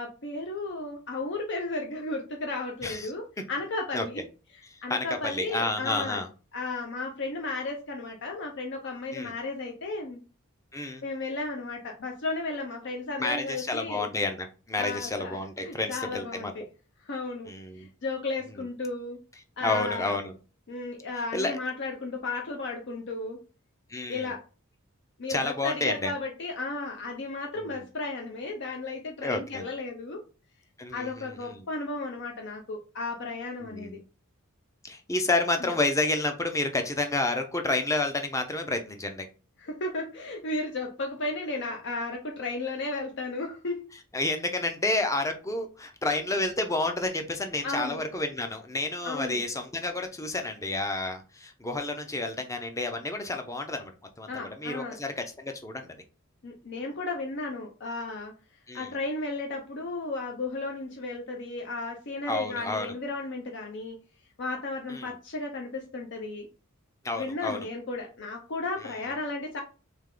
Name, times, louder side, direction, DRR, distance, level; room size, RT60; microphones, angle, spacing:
voice 1, 0.0-4.2 4.8-6.2 6.5-10.2 11.0-14.1 14.8-16.6 17.0-19.2 19.6-20.2 20.7-23.4 24.1-24.4 25.2-30.2 30.9-34.0 35.6-35.7 39.6-43.9 47.6-48.0 49.0-49.4 54.3-55.0 56.4-58.3 58.7-64.0 64.4-66.5 67.1-69.6, left 3 dB, 55° left, 1 dB, 0.6 m, -34 dB
voice 2, 4.7-6.3 9.1-9.3 10.7-11.0 13.2-16.5 17.5-17.9 19.6-20.3 21.3-21.6 23.9-24.3 25.3-26.1 27.6-27.8 29.2-29.6 30.8-31.6 33.6-34.0 34.8-39.3 44.1-53.9 54.2-55.9 58.7-58.9 62.3-62.9 64.9-65.1 67.0-67.7 68.8-69.0, left 2 dB, 15° left, 6 dB, 0.5 m, -30 dB
3.5 x 3.2 x 3.7 m, 0.35 s
head